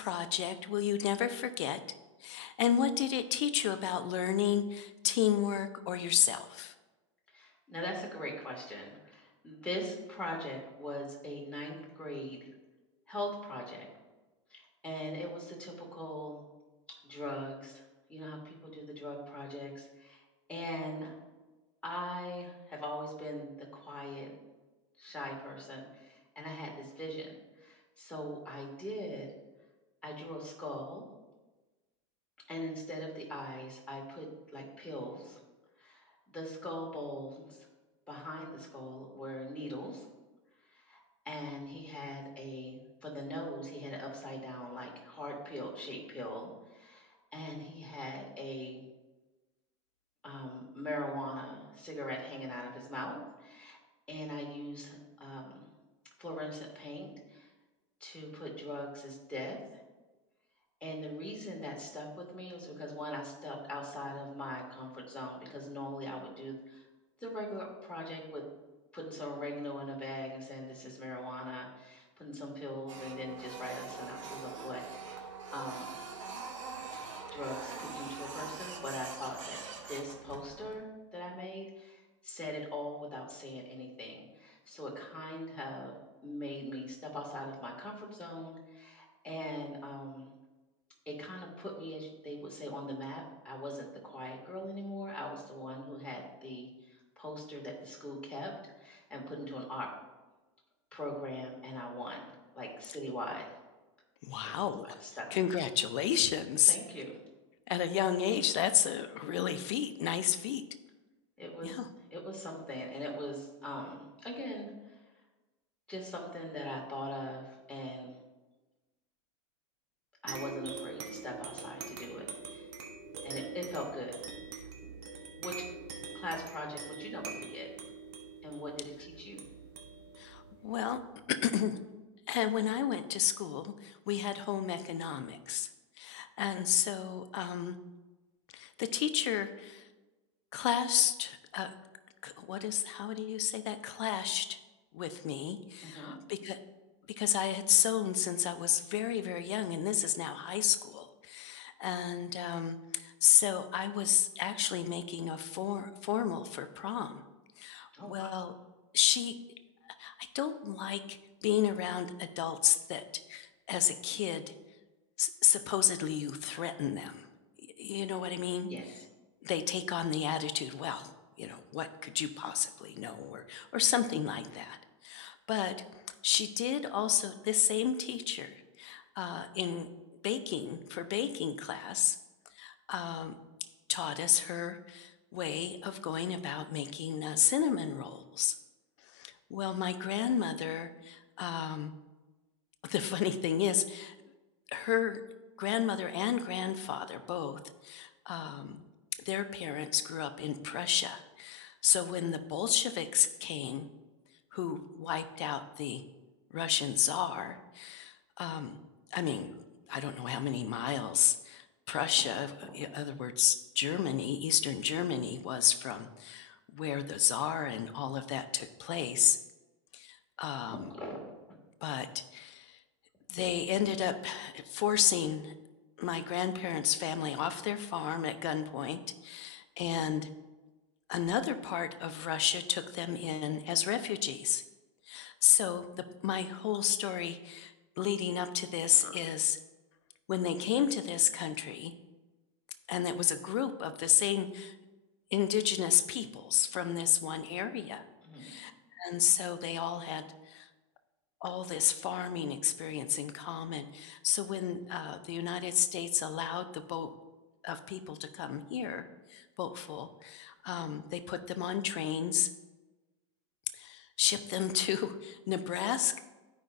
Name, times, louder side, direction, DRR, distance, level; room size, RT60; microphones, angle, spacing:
voice 1, 0.0-1.8 2.2-6.7 104.2-105.0 105.3-106.8 107.7-110.6 111.6-111.9 130.2-131.0 131.3-131.8 132.3-135.7 136.0-137.8 138.5-139.9 140.5-141.7 142.2-144.6 144.9-146.6 147.2-157.2 157.6-158.5 158.9-159.4 159.8-163.0 163.3-164.4 165.2-167.3 167.8-168.7 169.4-171.1 171.4-174.8 175.0-175.7 176.2-179.9 180.2-182.2 182.5-183.3 183.9-188.5 189.0-191.9 192.8-194.2 194.7-195.2 195.6-198.8 199.3-203.9 204.5-206.0 206.5-208.8 209.1-209.5 209.9-219.4 219.9-220.9 221.8-222.8 223.3-225.5 226.0-230.3 231.1-234.6 235.1-239.6 240.3-241.9 242.9-244.7 245.3-248.0 248.4-250.7 251.4-257.1 257.6-262.5 263.7-266.2, left 11 dB, 65° left, 10 dB, 0.7 m, -32 dB
voice 2, 7.3-12.5 13.1-13.9 14.5-16.4 17.0-21.1 21.8-24.4 25.0-29.3 30.0-31.0 32.5-35.4 35.8-37.7 38.1-40.1 40.6-48.9 50.2-53.8 54.1-55.7 56.2-57.5 58.0-59.6 60.8-66.8 67.2-68.4 68.9-76.1 77.3-79.6 79.9-86.0 86.2-90.3 91.1-98.5 98.8-99.9 100.9-103.6 104.4-104.5 105.0-105.3 106.7-107.2 111.4-111.7 112.1-115.0 115.9-118.2 120.2-122.7 123.2-124.2 124.6-124.9 125.4-125.5 126.1-127.7 128.4-129.4 145.8-146.2 157.9-158.3 168.7-168.9 211.9-212.3 212.7-212.8 220.9-221.2 248.2-248.5, left 1 dB, 10° left, -3 dB, 2.3 m, -42 dB
Printer, 72.9-80.7, right 5 dB, 90° right, 1.2 m, -43 dB
sound 1, 120.3-131.4, right 5 dB, 60° right, 1.2 m, -45 dB
13.5 x 5.2 x 2.6 m, 1.2 s
hypercardioid pair, 115°, 16 cm